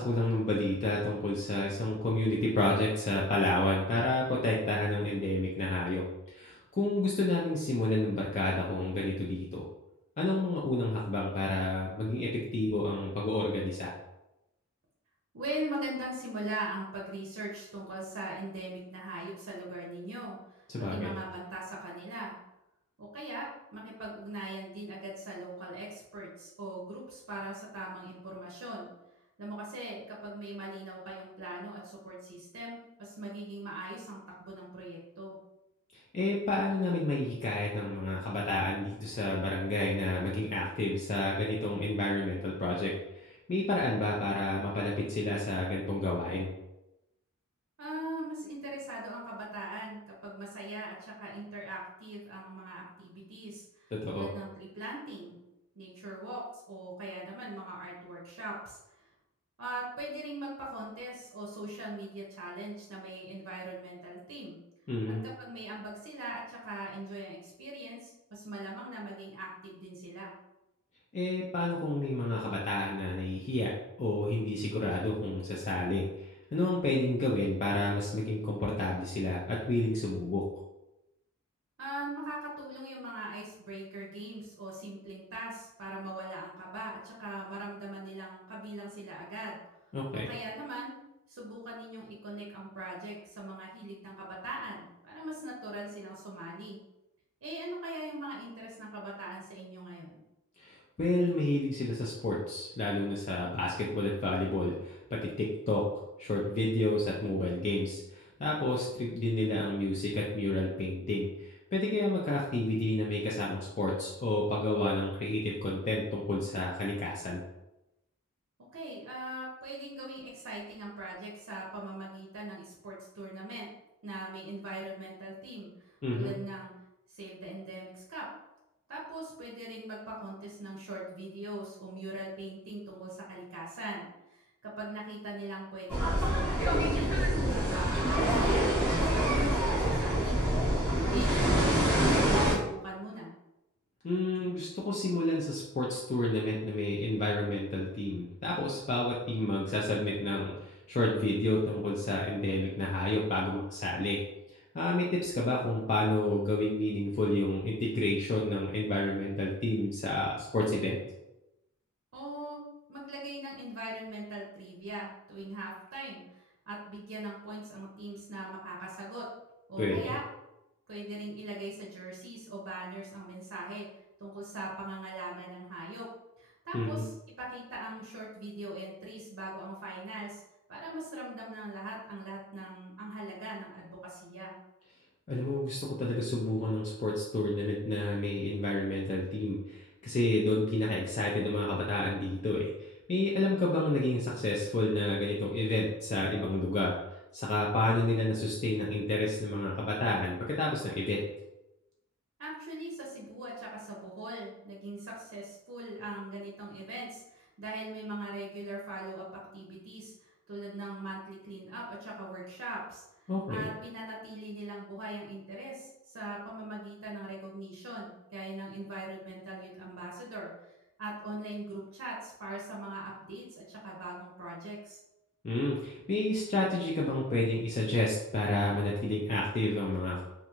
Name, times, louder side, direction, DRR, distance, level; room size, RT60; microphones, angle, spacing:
voice 1, 0.0-9.7 10.2-13.9 20.7-21.1 35.9-46.5 53.9-54.3 64.9-65.2 71.1-80.5 89.9-90.3 100.6-105.9 106.2-117.4 126.0-126.3 144.0-154.2 154.5-161.0 169.8-170.0 176.7-177.0 185.3-197.0 197.3-201.2 213.3-213.7 225.4-230.2, left 2 dB, 35° left, -3 dB, 0.3 m, -30 dB
voice 2, 15.3-22.4 23.0-28.9 29.4-35.4 47.8-55.4 55.8-58.8 59.6-64.6 65.2-70.3 81.8-89.6 90.1-91.0 91.3-96.8 97.4-100.1 118.7-123.8 124.0-126.8 127.1-128.3 128.9-140.4 141.1-143.3 162.1-162.6 162.9-169.3 169.7-170.2 170.9-176.1 176.4-180.4 180.7-184.6 202.4-215.9 216.1-220.7 221.0-225.0, right 1 dB, 75° right, -3 dB, 0.6 m, -41 dB
sound 1, 135.9-142.6, equal, 10° left, 0.7 m, -26 dB
2.4 x 2.3 x 2.9 m, 0.91 s
head